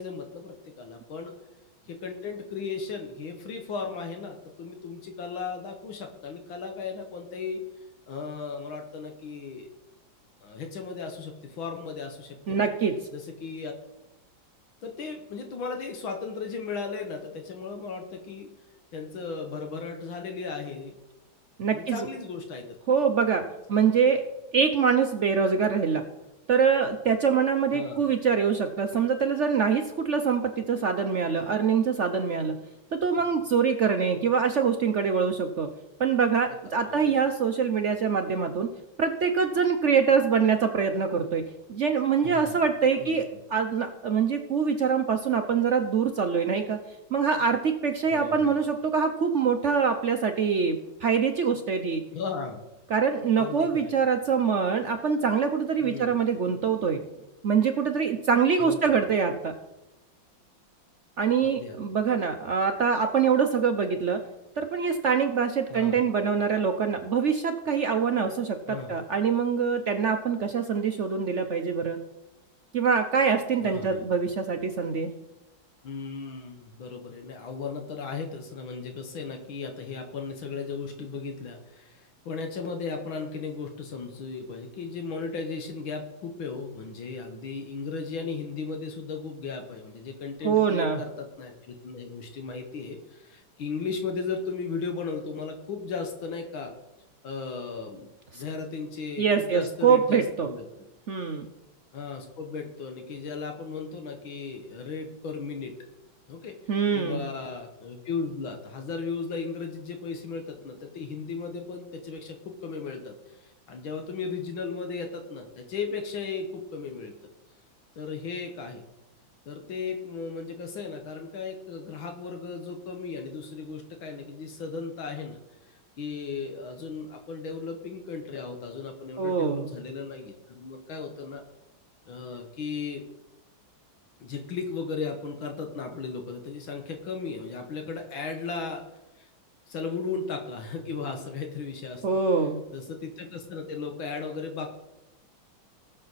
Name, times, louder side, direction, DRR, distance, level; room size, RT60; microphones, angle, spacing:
voice 1, 0.0-1.3 1.9-7.6 8.1-9.7 10.4-12.7 13.1-13.7 14.8-18.5 18.9-21.0 21.7-22.8 23.7-23.9 27.7-28.1 36.9-37.2 42.2-42.6 43.0-43.2 48.1-48.5 52.1-52.6 53.4-53.9 55.8-56.2 58.6-58.8 61.4-61.8 65.7-66.0 68.7-68.9 73.6-74.1 75.8-96.7 97.2-100.7 101.9-105.7 106.3-106.6 106.9-117.2 118.0-118.8 119.5-131.4 132.1-133.0 134.2-138.9 139.2-139.3 139.7-142.2 142.7-144.7, left 5 dB, 80° left, 4 dB, 1.9 m, -36 dB
voice 2, 12.5-13.0 21.6-22.1 22.9-23.4 23.7-24.2 24.5-26.0 26.5-32.6 32.9-35.7 36.0-38.7 39.0-43.3 43.5-46.8 47.1-52.0 52.9-57.0 57.4-59.5 61.2-64.2 64.6-72.0 72.7-75.1 90.4-91.0 98.3-98.4 99.2-100.5 101.1-101.5 106.7-107.2 129.2-129.7 142.0-142.6, right 6 dB, 70° right, 5 dB, 0.6 m, -24 dB
19.0 x 6.6 x 4.1 m, 0.98 s
omnidirectional pair, 2.2 m